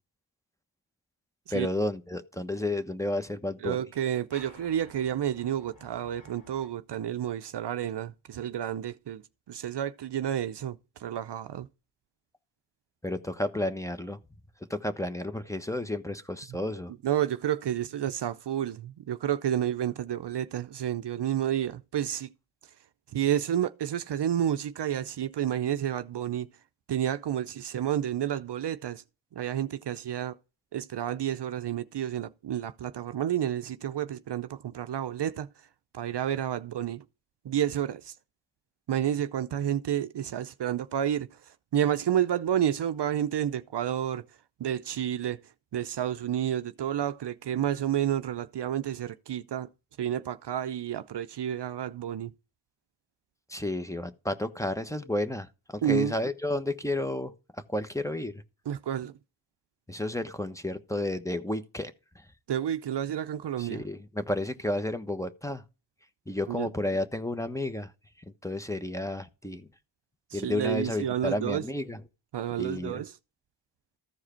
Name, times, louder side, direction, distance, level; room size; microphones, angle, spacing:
voice 1, 1.5-3.8 13.0-14.2 14.7-16.9 53.5-55.5 55.7-57.3 57.7-58.3 59.9-61.9 63.6-65.6 66.3-67.9 68.4-69.7 70.3-72.0 72.6-73.0, left 1 dB, 5° left, 1.1 m, -31 dB
voice 2, 3.6-9.2 9.5-11.7 17.0-22.3 23.1-26.5 26.9-29.0 29.3-30.3 30.7-35.5 35.9-37.0 37.4-38.1 38.9-41.3 41.7-44.3 44.6-45.4 45.7-49.7 50.0-52.3 55.8-56.2 58.7-59.1 62.5-63.8 66.5-66.7 70.3-71.6 72.3-73.2, right 10 dB, 65° right, 0.6 m, -30 dB
sound 1, 4.3-6.7, left 1 dB, 65° left, 5.2 m, -53 dB
14.0 x 4.8 x 4.4 m
cardioid pair, 40°, 46 cm